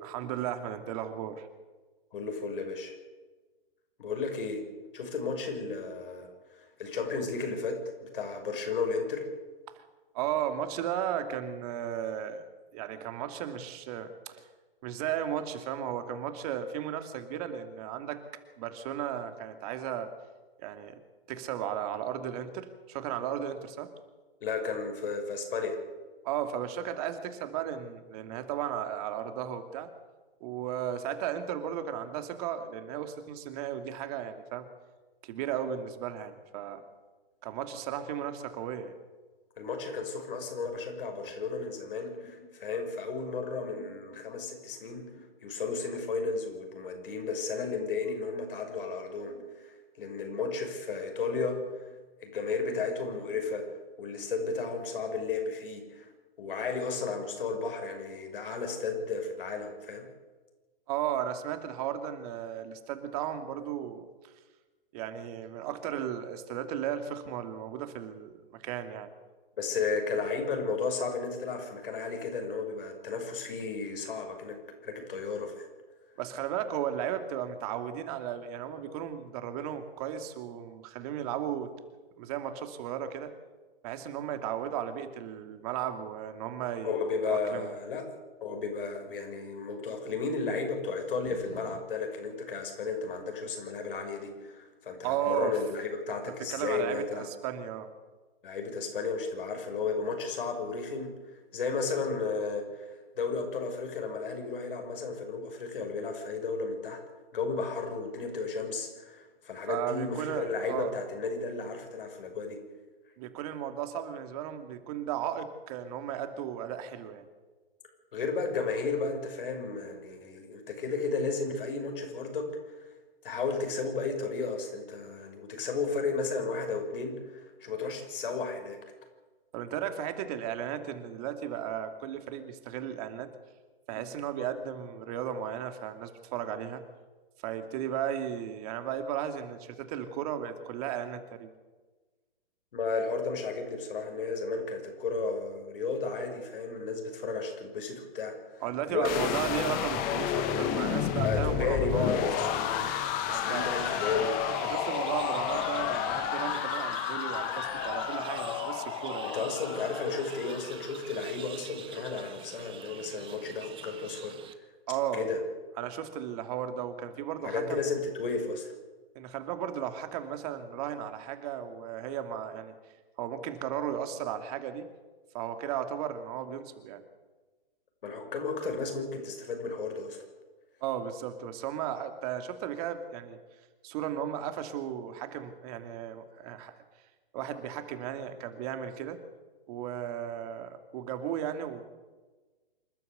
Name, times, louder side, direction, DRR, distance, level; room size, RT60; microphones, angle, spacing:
voice 1, 0.0-1.5 9.7-9.8 10.1-12.4 12.7-14.4 14.8-18.2 18.6-20.1 20.6-21.0 21.3-23.9 26.2-29.9 30.4-34.7 35.2-36.8 37.4-39.0 60.9-64.3 64.9-69.1 76.2-81.7 82.2-83.3 83.8-87.0 87.2-87.7 91.3-91.6 95.0-95.6 96.5-97.9 109.7-111.0 113.2-117.3 129.5-133.3 133.9-136.8 137.4-141.5 148.6-152.1 153.3-153.7 154.6-159.3 164.9-165.2 165.8-167.8 169.1-172.7 173.2-174.9 175.3-177.0 180.8-183.4 183.8-186.8 187.3-189.2 189.7-191.8, right 10 dB, 40° right, 8 dB, 2.7 m, -35 dB
voice 2, 2.1-2.9 4.0-4.6 4.9-9.3 24.4-25.8 39.6-51.9 52.2-53.7 54.0-56.1 56.4-60.1 69.6-75.7 86.8-88.1 88.4-97.3 98.4-107.0 107.3-112.6 118.1-122.9 123.2-128.8 142.7-149.3 149.6-149.8 151.2-153.0 153.3-154.3 159.2-164.3 165.1-165.4 167.4-168.7 178.0-180.2, left 4 dB, 65° left, 4 dB, 6.1 m, -33 dB
sound 1, 149.0-161.1, left 9 dB, 30° left, 1.8 m, -31 dB
sound 2, 153.5-164.5, right 9 dB, 15° right, 1.3 m, -47 dB
27.0 x 12.5 x 8.1 m, 1.3 s
hypercardioid pair, 125°, 29 cm